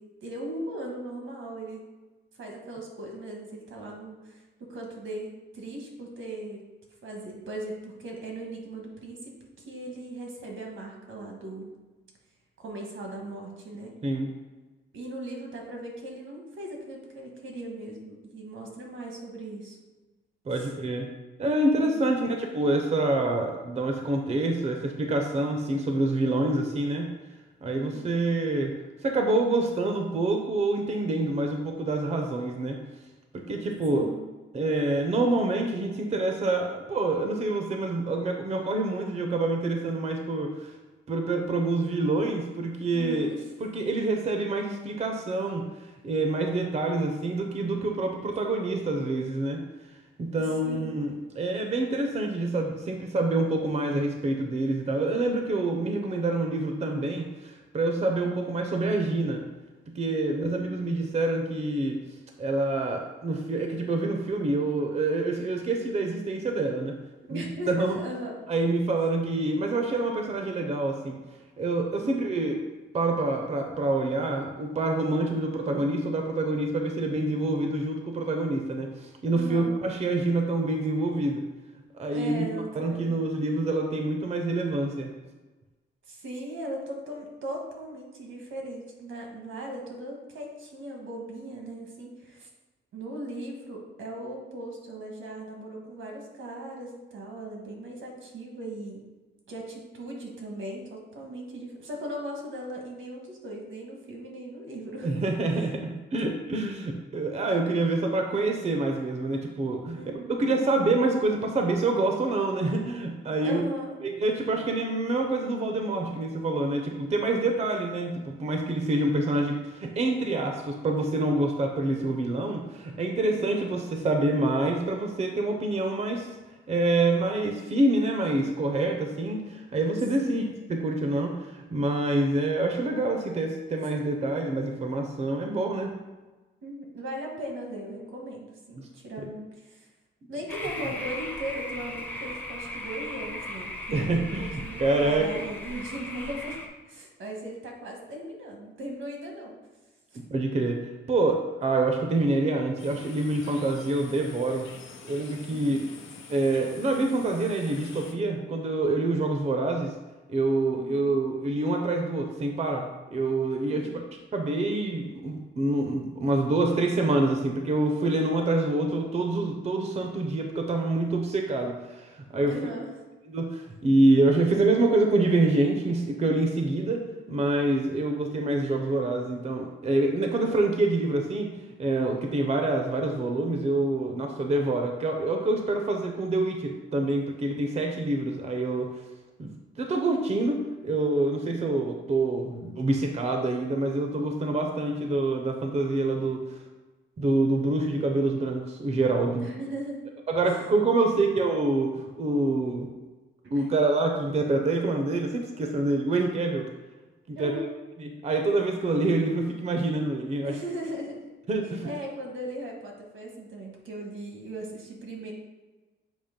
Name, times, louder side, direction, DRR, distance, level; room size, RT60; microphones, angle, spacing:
voice 1, 0.0-1.8 2.4-6.7 7.0-9.3 9.6-11.7 12.6-13.9 14.9-19.8 20.6-20.7 21.7-22.1 27.7-28.2 33.9-34.3 42.9-43.4 50.6-51.1 60.3-61.0 67.3-68.3 72.0-72.3 79.4-79.7 82.1-83.2 86.1-92.5 92.9-99.0 99.5-105.1 109.9-110.4 113.4-113.9 123.2-123.6 130.2-130.5 136.6-139.9 140.3-144.3 144.6-146.6 146.9-149.6 150.1-150.2 155.5-155.9 160.7-161.1 163.7-164.0 172.4-172.9 199.3-200.0 200.4-200.5 201.0-201.3 203.5-203.7 207.3-207.8 210.4-211.2 211.8-215.3, right 1 dB, 85° right, 1 dB, 1.5 m, -38 dB
voice 2, 20.5-21.1 21.4-27.1 27.6-28.7 29.0-32.8 33.3-34.1 34.5-40.7 41.1-43.3 43.6-45.6 46.0-49.6 50.2-59.4 60.0-62.0 62.4-66.9 67.3-68.0 68.5-71.2 71.6-72.6 72.9-81.4 82.0-82.5 82.7-85.1 105.0-110.0 110.3-113.6 114.0-126.3 126.7-130.4 130.7-135.9 138.8-138.9 139.2-139.3 143.9-145.3 150.3-150.8 151.1-154.7 155.0-155.8 156.3-159.9 160.3-164.0 164.3-172.5 173.3-181.5 181.8-188.9 189.4-196.6 197.2-199.4 200.3-202.9 203.5-206.7 207.3-207.5 208.0-210.5 211.5-211.9, right 2 dB, 35° right, 3 dB, 0.6 m, -26 dB
sound 1, 140.5-146.7, left 1 dB, 10° left, 0.7 m, -37 dB
sound 2, 152.8-158.2, left 5 dB, 85° left, 0.8 m, -46 dB
7.1 x 3.0 x 5.2 m, 1.2 s
wide cardioid pair, 170°, 20 cm